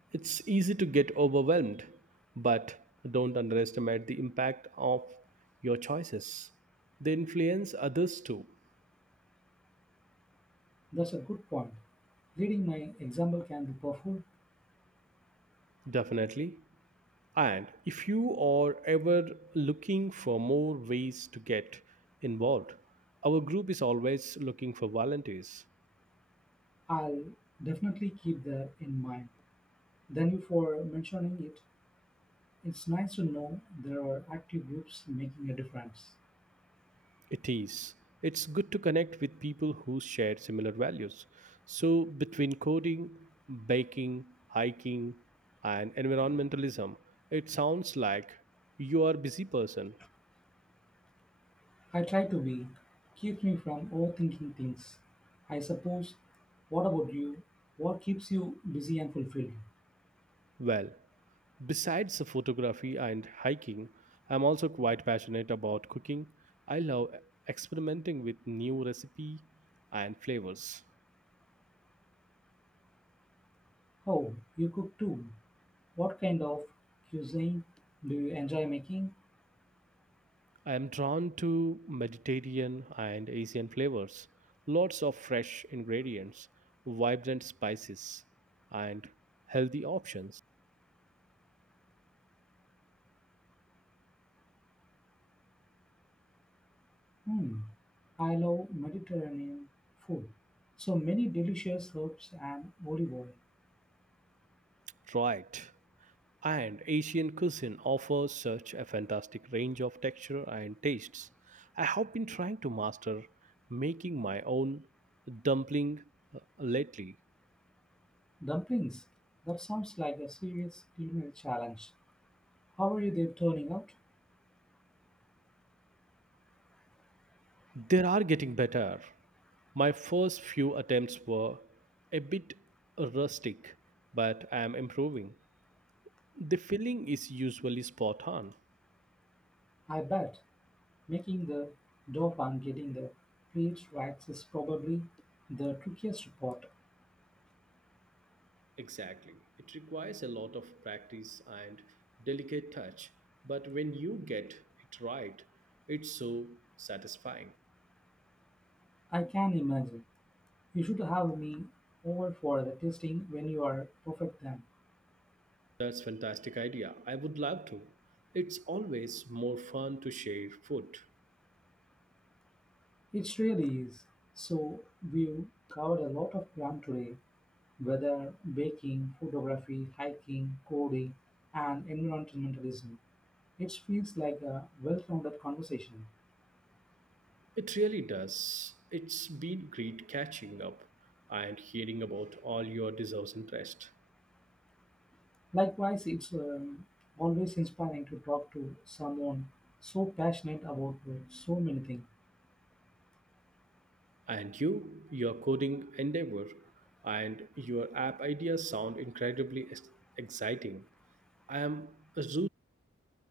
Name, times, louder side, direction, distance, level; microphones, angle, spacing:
voice 1, 0.1-2.0 2.4-5.2 5.6-6.5 7.0-8.5 15.9-16.6 17.3-21.8 22.2-22.8 23.2-25.6 37.3-37.9 38.2-45.2 45.6-47.0 47.3-48.4 48.8-50.0 60.6-61.0 61.6-63.9 64.3-66.3 66.7-69.5 69.9-70.8 80.7-84.3 84.7-86.5 86.9-88.2 88.7-89.1 89.5-90.4 105.1-105.7 106.4-113.3 113.7-114.9 115.3-116.0 116.3-117.1 127.7-129.1 129.7-131.7 132.1-132.6 133.0-133.7 134.1-135.3 136.4-138.5 148.8-149.4 149.7-151.8 152.3-153.1 153.4-154.6 154.9-155.4 155.9-157.5 165.8-167.9 168.3-171.0 187.6-190.9 191.3-193.9 204.3-206.6 207.0-210.9 211.5-212.5, right 3 dB, 40° right, 1.1 m, -33 dB
voice 2, 10.9-11.7 12.4-14.2 26.9-27.3 27.6-29.3 30.1-31.6 32.6-36.1 51.9-52.7 53.2-54.9 55.5-56.1 56.7-57.4 57.8-59.6 74.1-75.3 76.0-76.7 77.1-77.6 78.0-79.1 97.3-97.7 98.2-99.7 100.1-100.3 100.8-103.3 118.4-119.0 119.5-121.9 122.8-123.9 139.9-140.4 141.1-141.7 142.1-143.1 143.5-145.1 145.5-146.7 159.1-160.0 160.7-161.7 162.0-164.6 173.1-174.0 174.4-177.2 177.8-181.1 181.5-183.0 183.6-186.1 195.5-196.8 197.2-199.5 199.8-202.1, equal, 5° left, 1.7 m, -35 dB
head